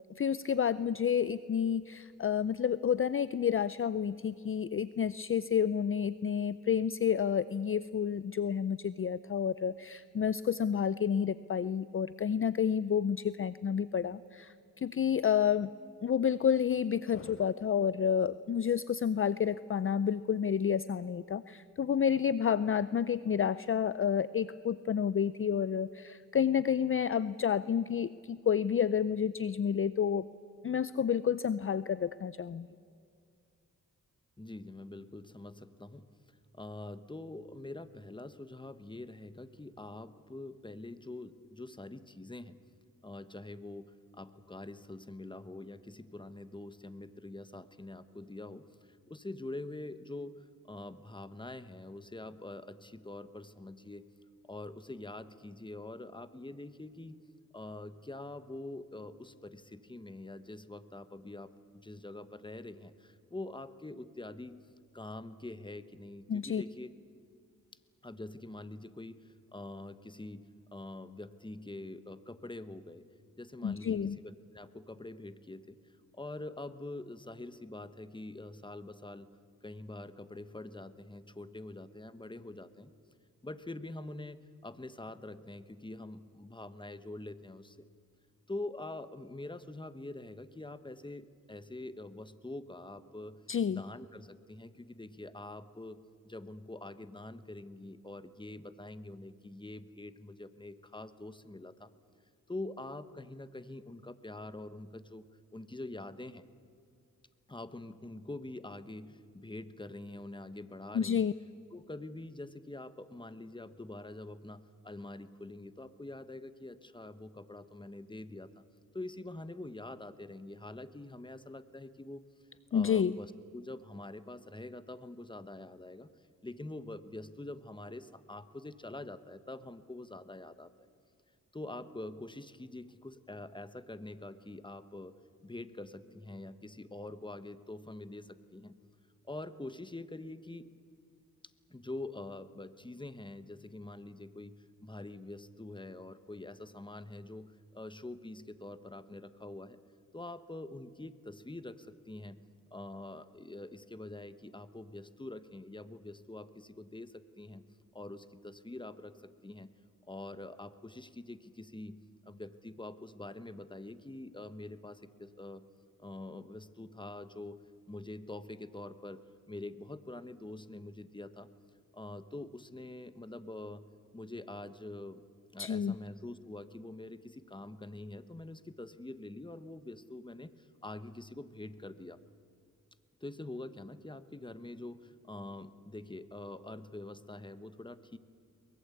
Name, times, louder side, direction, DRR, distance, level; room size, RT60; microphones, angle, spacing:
voice 1, 0.2-15.7 16.0-30.2 30.6-32.7 66.3-66.6 73.6-74.2 93.5-93.8 110.9-111.3 122.7-123.2 175.6-176.0, left 8 dB, 40° left, 17 dB, 0.5 m, -30 dB
voice 2, 34.4-42.6 43.0-54.0 54.4-57.2 57.5-64.6 64.9-66.9 68.0-73.0 73.4-79.3 79.6-82.9 83.4-87.9 88.5-101.9 102.5-106.4 107.5-111.3 111.7-118.7 118.9-122.2 122.7-126.1 126.4-130.9 131.5-135.2 135.4-138.8 139.2-140.7 141.7-149.8 150.1-152.4 152.7-157.6 157.9-159.7 160.1-165.6 166.0-167.6 167.9-169.2 169.5-171.5 171.9-173.8 174.1-175.3 175.5-182.2 183.2-188.2, left 2 dB, 15° left, 12 dB, 1.2 m, -45 dB
23.0 x 20.5 x 8.4 m, 2.4 s
cardioid pair, 75°, 32 cm